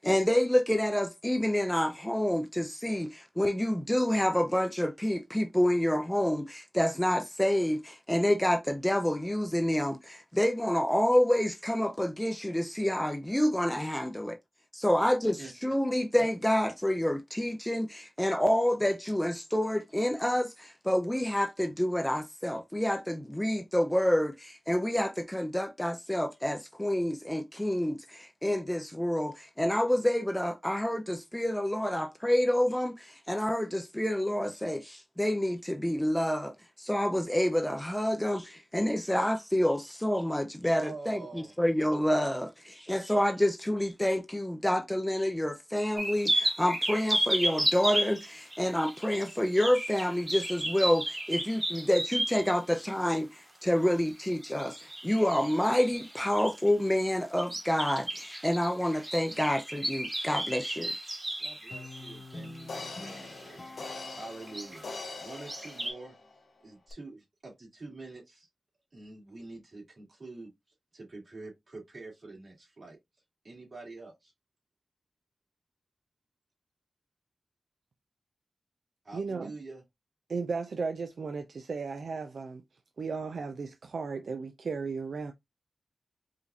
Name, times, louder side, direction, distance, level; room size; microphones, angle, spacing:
voice 1, 0.0-14.4 14.7-36.5 36.8-54.8 55.0-60.9, left 1 dB, 5° left, 0.5 m, -28 dB
voice 2, 40.8-41.5 61.4-64.8 65.2-66.2 66.6-68.5 68.9-70.5 70.9-73.0 73.4-74.3 79.0-79.8, right 3 dB, 50° right, 2.6 m, -46 dB
Suburban Forest Birds, 46.0-52.5 54.1-56.7 57.4-63.5 63.9-64.1 64.4-64.8 65.3-65.9, right 1 dB, 25° right, 1.4 m, -33 dB
Guitar, 61.7-65.0, left 2 dB, 45° left, 1.0 m, -47 dB
sound 1, 62.0-62.1 62.7-66.4 66.9-67.0, left 3 dB, 80° left, 1.2 m, -43 dB
voice 3, 79.1-79.5 80.3-82.6 83.0-85.3, right 4 dB, 75° right, 0.4 m, -35 dB
5.0 x 2.5 x 2.7 m
wide cardioid pair, 115°, 0 cm